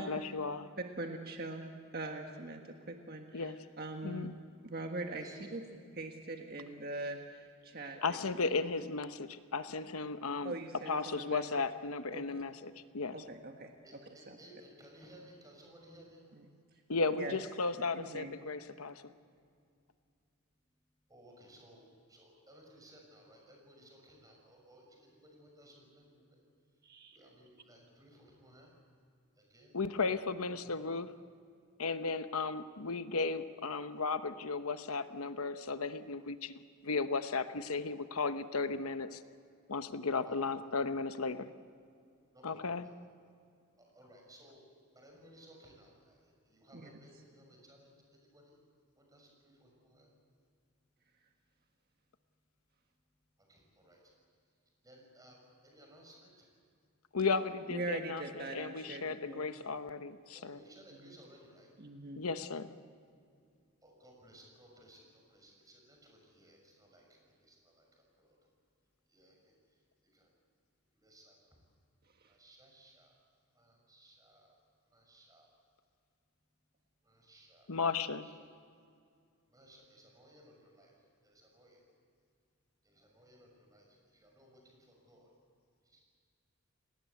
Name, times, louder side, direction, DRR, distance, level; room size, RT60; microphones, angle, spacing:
voice 1, 0.0-0.7 3.3-3.6 4.0-4.4 8.0-10.5 10.8-13.1 16.9-19.0 29.7-31.1 31.8-39.2 39.7-41.5 42.4-42.9 57.1-60.6 62.2-62.7 77.7-78.3, left 4 dB, 85° left, 10 dB, 1.0 m, -35 dB
voice 2, 1.0-1.6 1.9-4.3 4.6-5.6 5.9-8.0 10.4-11.6 12.1-12.4 13.1-13.7 14.3-14.4 16.3-16.4 17.2-17.4 17.9-18.3 26.8-27.2 46.7-46.9 57.7-59.5 61.0-61.1 61.8-62.2 72.2-72.3, right 2 dB, 45° right, 3 dB, 1.6 m, -42 dB
voice 3, 5.2-5.6 13.8-16.4 21.1-26.4 27.1-28.8 29.4-29.7 30.6-30.8 40.2-40.6 42.3-42.9 43.8-44.6 44.9-48.6 48.9-50.1 53.4-54.0 54.8-56.5 60.3-61.7 63.8-68.4 69.1-69.8 70.1-70.3 70.9-71.4 72.3-73.2 73.5-74.6 74.9-75.5 77.0-77.7 78.2-78.5 79.5-81.0 81.2-81.8 82.8-85.3 85.8-86.0, right 1 dB, 15° right, 0 dB, 6.2 m, -60 dB
29.5 x 19.0 x 8.3 m, 2.3 s
head